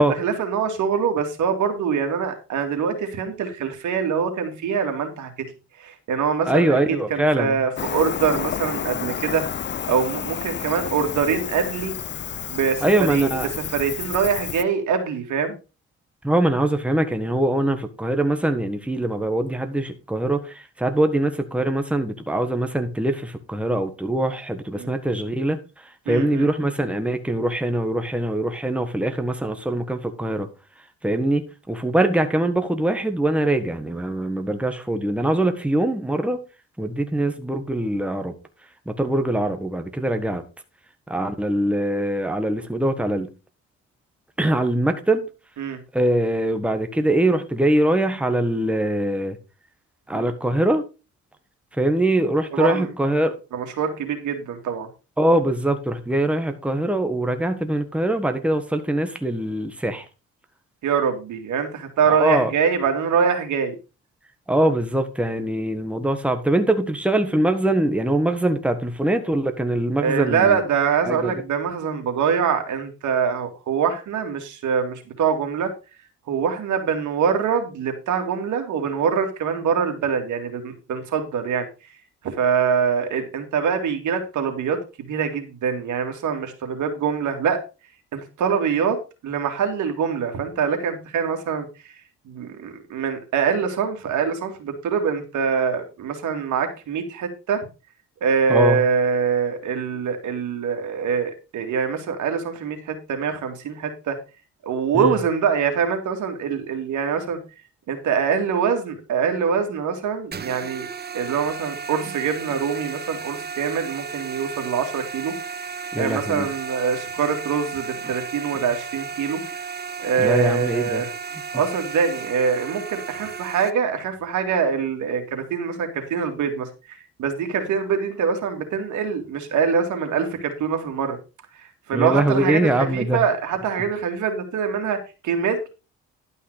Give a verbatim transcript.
اه. بخلاف ان هو شغله، بس هو برضو يعني انا انا دلوقتي فهمت الخلفيه اللي هو كان فيها لما انت حكيت لي. يعني هو مثلا ايوه اكيد ايوه كان فعلا. في في اوردر مثلا قبل كده، او ممكن كمان اوردرين قبلي، ايوه ما بسفري انا بسفريتين رايح جاي قبلي، فاهم؟ هو ما انا عاوز افهمك يعني. هو انا في القاهره مثلا يعني، في لما بودي حد في القاهره، ساعات بودي ناس القاهره مثلا بتبقى عاوزه مثلا تلف في القاهره او تروح، بتبقى اسمها تشغيله. فاهمني؟ امم. بيروح مثلا اماكن، يروح هنا ويروح هنا ويروح هنا، وفي الاخر مثلا اوصله مكان في القاهره. فاهمني؟ وف- وبرجع كمان باخد واحد وانا راجع يعني، ما, ما ما برجعش فاضي. ده انا عاوز اقول لك في يوم مره وديت ناس برج العرب، مطار برج العرب، وبعد كده رجعت على ال على اللي اسمه دوت على ال على المكتب. امم. آه وبعد كده ايه، رحت جاي رايح على ال على القاهرة. فاهمني؟ رحت رايح طبعا القاهرة. ده مشوار كبير جدا طبعا. اه بالظبط، رحت جاي رايح القاهرة ورجعت من القاهرة، وبعد كده وصلت ناس للساحل. يا ربي، يعني انت خدتها رايح اه جاي بعدين رايح جاي. اه بالظبط، يعني الموضوع صعب. طب انت كنت بتشتغل في المخزن يعني، هو المخزن بتاع تليفونات ولا كان آه، لا لا، المخزن ده عايز اقول لك حاجة؟ ده مخزن بضايع. انت هو احنا مش مش بتوع جملة. هو احنا بنورد لبتاع جملة، وبنورد كمان بره البلد، يعني بن- بنصدر يعني. فانت بقى بيجيلك طلبيات كبيرة جدا، يعني مثلا مش طلبيات جملة، لا، انت طلبيات لمحل الجملة. فانت لك ان تتخيل مثلا من اقل صنف اقل صنف بالطلب، انت مثلا معاك مية حتة. اه آه ال ال آه يعني مثلا اقل صنف مية حتة، مية وخمسين حتة، امم ووزن بقى، يعني فاهم انت مثلا ال ال يعني مثلا انت اقل وزن اقل وزن مثلا، يعني اللي هو مثلا قرص جبنة رومي، مثلا قرص كامل ممكن يوصل لعشرة كيلو. يا آه لهوي. مثلا آه، شكارة رز بالتلاتين والعشرين كيلو. لا يا عم ايه اه. ده. آه، صدقني، آه، ممكن اخف حاجه اخف حاجه الكراتين، مثلا كراتين البيض مثلا. بس دي كراتين البيض دي انت مثلا بتنقل مش اقل مثلا من ألف كرتونه في المره. فاللي يا هو حتى لهوي الحاجات ايه يا عم ده. الخفيفه حتى الحاجات الخفيفه انت بتنقل منها كميات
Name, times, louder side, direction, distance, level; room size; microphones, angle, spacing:
voice 1, 0.2-5.3 5.8-9.4 9.9-11.9 12.5-15.6 24.8-24.9 26.1-26.5 45.6-45.8 50.1-50.3 52.5-52.9 53.5-54.9 60.8-63.7 70.0-75.7 76.3-81.7 82.2-84.8 85.1-87.6 88.1-89.0 89.2-91.9 92.3-97.6 98.2-104.2 104.6-107.4 107.9-110.9 111.1-115.3 116.0-119.4 120.0-121.1 121.5-131.2 131.6-135.7, right 6 dB, 75° right, 2.6 m, -24 dB
voice 2, 6.5-7.6 12.8-13.5 16.2-25.6 26.1-30.5 31.0-36.4 36.8-38.3 38.9-40.4 41.1-43.3 44.4-45.2 45.9-49.4 50.1-50.8 51.8-53.4 55.2-60.0 62.1-62.5 64.5-70.6 71.1-71.3 98.5-98.8 104.9-105.2 115.9-116.5 120.2-121.0 131.9-133.2, right 1 dB, 5° right, 1.5 m, -22 dB
Cricket, 7.8-14.6, left 8 dB, 35° left, 0.6 m, -30 dB
sound 1, 110.3-123.7, right 6 dB, 35° right, 0.9 m, -34 dB
11.5 x 5.6 x 4.9 m
cardioid pair, 90°, 30 cm